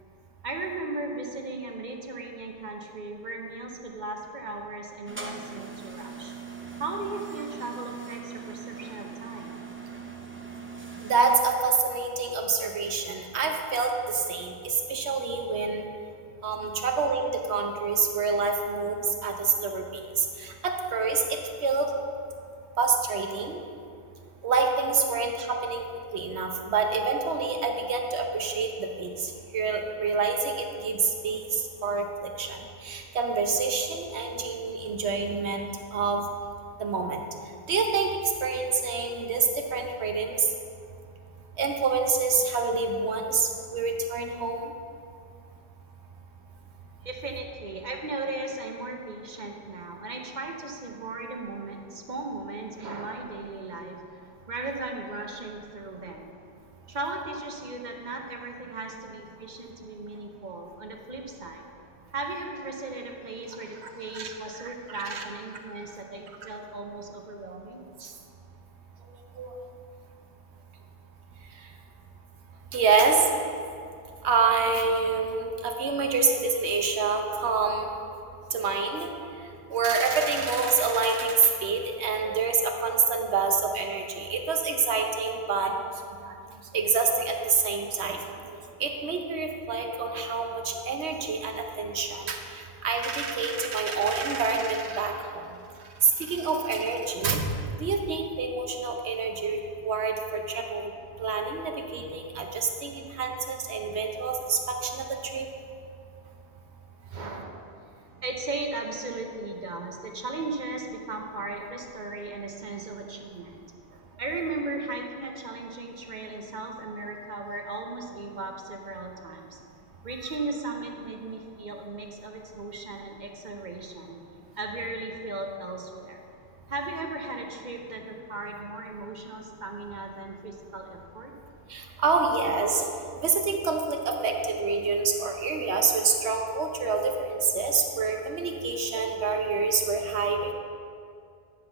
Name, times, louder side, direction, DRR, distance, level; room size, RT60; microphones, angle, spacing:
voice 1, 0.4-6.3 6.8-9.6 47.0-56.3 56.9-61.7 62.1-68.2 100.5-100.6 107.1-107.7 108.2-113.6 114.2-119.6 120.0-124.2 124.6-126.2 126.7-131.3, right 3 dB, 45° right, 2 dB, 0.8 m, -36 dB
doing dishes, 5.1-11.4, right 5 dB, 15° right, 0.4 m, -41 dB
voice 2, 11.0-15.8 16.4-19.8 20.2-21.9 22.8-23.6 24.4-25.8 26.1-32.6 32.8-36.3 36.8-37.2 37.7-38.1 38.4-40.5 41.6-44.6 63.8-63.9 64.1-64.3 64.6-65.2 69.4-69.5 72.7-73.3 74.2-77.9 78.5-79.1 79.7-85.9 86.2-86.4 86.7-95.5 96.3-99.6 99.8-100.8 101.2-105.1 105.3-105.5 131.7-132.8 133.2-140.5, right 4 dB, 75° right, 3 dB, 1.1 m, -27 dB
9.9 x 3.8 x 6.7 m, 2.4 s
omnidirectional pair, 1.1 m